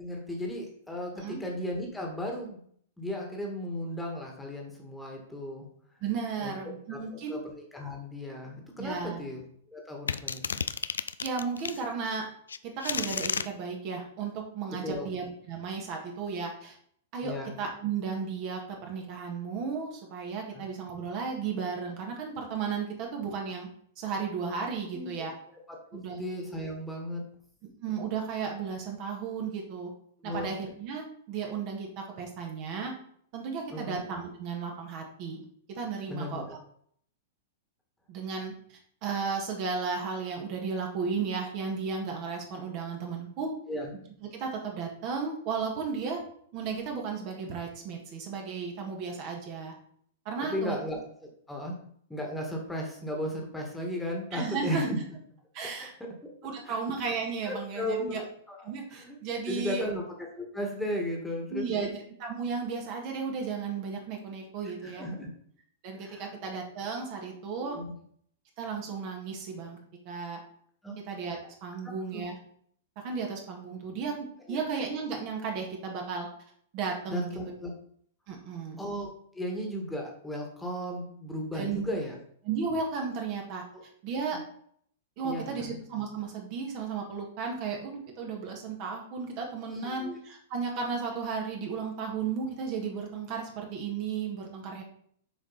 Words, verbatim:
Ngerti. Jadi, eee, ketika Mhm. dia nikah baru dia akhirnya mengundanglah kalian semua itu untuk Bener, datang ke mungkin pernikahan dia. Itu kenapa tuh ya? Ya. Nggak tahu kenapanya tuh. Ya mungkin karena kita kan udah ada etikat baik ya, untuk mengajak Betul. dia berdamai saat itu ya, "Ayo Iya. kita undang dia ke pernikahanmu, supaya kita bisa ngobrol lagi bareng." Karena kan pertemanan kita tuh bukan yang sehari, dua hari gitu ya. empat Udah SD sayang banget. Mhm, udah kayak belasan tahun gitu. Nah pada Betul. akhirnya dia undang kita ke pestanya, tentunya kita Heeh. datang dengan lapang hati, kita nerima Bener kok. bener. Dengan, eee, segala hal yang udah dia lakuin ya, yang dia nggak ngerespon undangan temenku, Iya. juga kita tetep dateng, walaupun dia ngundang kita bukan sebagai bridesmaid sih, sebagai tamu biasa aja. Tapi Karena nggak menurut nggak se heeh, nggak nggak surprise, nggak bawa surprise lagi kan? Takut ya? Udah trauma kayaknya ya, Bang, ya, jadi Trauma. nggak jadi Jadi datang nggak pakai surprise deh gitu, terus Iya, terus? jadi tamu yang biasa aja deh udah, jangan banyak neko-neko gitu ya. Dan ketika kita dateng saat itu, Mhm. kita langsung nangis sih, Bang, ketika Oh, kita di atas panggung kenapa tuh? ya. Kita kan di atas panggung tuh, dia dia Iya. kayaknya nggak nyangka deh kita bakal dateng Dateng gitu. ke Mhm. oh, dianya juga welcome, berubah Dan juga ya? dan dia welcome ternyata. Oh. Dia wah Iya kita di situ iya. sama-sama sedih, sama-sama pelukan kayak, "Uh, kita udah belasan tahun, kita temenan, Iya. hanya karena satu hari di ulang tahunmu kita jadi bertengkar seperti ini, bertengkar he"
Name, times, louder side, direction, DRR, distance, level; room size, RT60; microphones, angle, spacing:
voice 1, 0.0-2.6 3.0-5.7 6.4-6.6 6.9-9.4 9.7-10.6 14.7-15.1 17.2-17.5 20.5-20.7 24.9-25.3 25.7-27.2 30.2-30.5 33.7-34.0 36.1-36.5 43.7-43.9 50.4-51.0 51.5-51.8 52.1-55.0 56.0-56.1 56.6-56.8 57.4-59.2 59.5-60.0 60.3-61.9 64.6-65.3 66.0-66.3 67.6-67.9 70.8-71.0 72.1-72.2 74.5-74.6 77.1-77.7 78.8-82.2 83.7-83.8 85.2-85.8 89.7-90.2, left 1 dB, 5° left, 0 dB, 1.8 m, -35 dB
voice 2, 6.0-7.4 8.8-9.2 11.2-12.3 12.8-16.8 17.1-23.7 24.0-25.3 25.9-26.2 27.8-29.9 30.2-31.9 32.2-32.9 33.3-36.6 38.1-43.5 44.4-46.2 46.5-49.7 50.3-50.8 54.3-54.9 55.5-55.9 56.4-58.2 58.7-59.9 61.5-61.9 62.2-65.0 65.8-67.8 68.6-69.8 70.1-70.4 71.1-72.4 73.0-74.1 74.5-76.3 76.7-77.4 78.3-78.8 81.5-81.9 82.5-83.6 84.0-84.4 85.2-94.8, right 5 dB, 45° right, 1 dB, 1.8 m, -34 dB
sound 1, 10.1-11.8 12.5-13.5, left 6 dB, 75° left, 0.3 m, -32 dB
7.2 x 4.9 x 4.1 m, 0.63 s
figure-of-eight pair, 105°, 0 cm